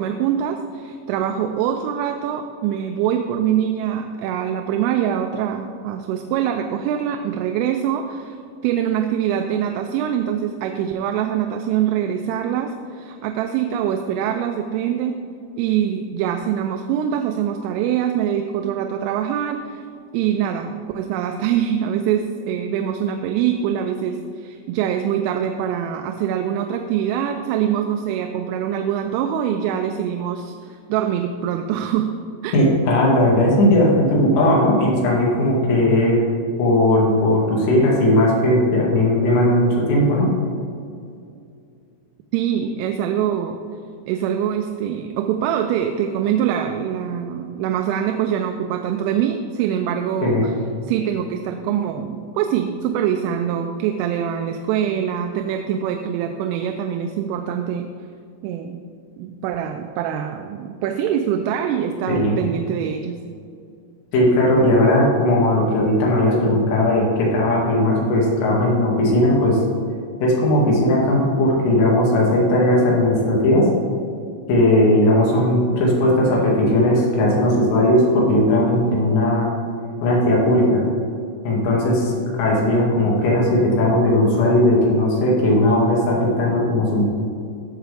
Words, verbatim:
juntas, trabajo otro rato, me voy por mi niña a la primaria, a, otra, a su escuela a recogerla, regreso, tienen una actividad de natación, entonces hay que llevarlas a natación, regresarlas a casita o esperarlas, depende, y ya cenamos juntas, hacemos tareas, me dedico otro rato a trabajar y nada, pues nada, hasta ahí. A veces eh, vemos una película, a veces ya es muy tarde para hacer alguna otra actividad, salimos, no sé, a comprar un algún antojo y ya decidimos dormir pronto. Sí, ah, la verdad es un día bastante ocupado, ¿no? Y saber como que por, por tus hijas y más que te demanda mucho tiempo, ¿no? Sí, es algo, es algo este, ocupado. Te, te comento, la, la, la más grande pues ya no ocupa tanto de mí, sin embargo, sí, sí tengo que estar como, pues sí, supervisando qué tal le va en la escuela, tener tiempo de calidad con ella también es importante eh, para, para, pues sí, disfrutar y estar sí. pendiente de ellos. Sí, claro, y ahora como lo que ahorita me habías preguntado de qué trabajo y más, pues trabajo en la oficina, pues es como oficina campo porque, digamos, hacer tareas administrativas que, digamos, son respuestas a peticiones que hacen los usuarios porque yo trabajo en una, una entidad pública. Entonces, a veces llegan como quejas y reclamos de los usuarios de que, no sé, que una hora está afectando como su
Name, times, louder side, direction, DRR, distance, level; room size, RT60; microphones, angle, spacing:
voice 1, 0.0-8.4 8.6-15.2 15.6-19.8 20.1-32.1 32.4-32.6 42.3-43.6 44.1-50.5 50.9-57.9 58.4-58.9 59.2-63.2, right 9 dB, 90° right, 5 dB, 3.1 m, -24 dB
voice 2, 32.5-36.2 36.6-40.3 50.2-50.5 62.1-62.4 64.1-69.6 70.2-73.7 74.5-79.5 80.0-80.8 81.4-87.0, left 1 dB, 80° left, -4 dB, 4.7 m, -17 dB
15.5 x 6.9 x 3.4 m, 2.4 s
omnidirectional pair, 5.7 m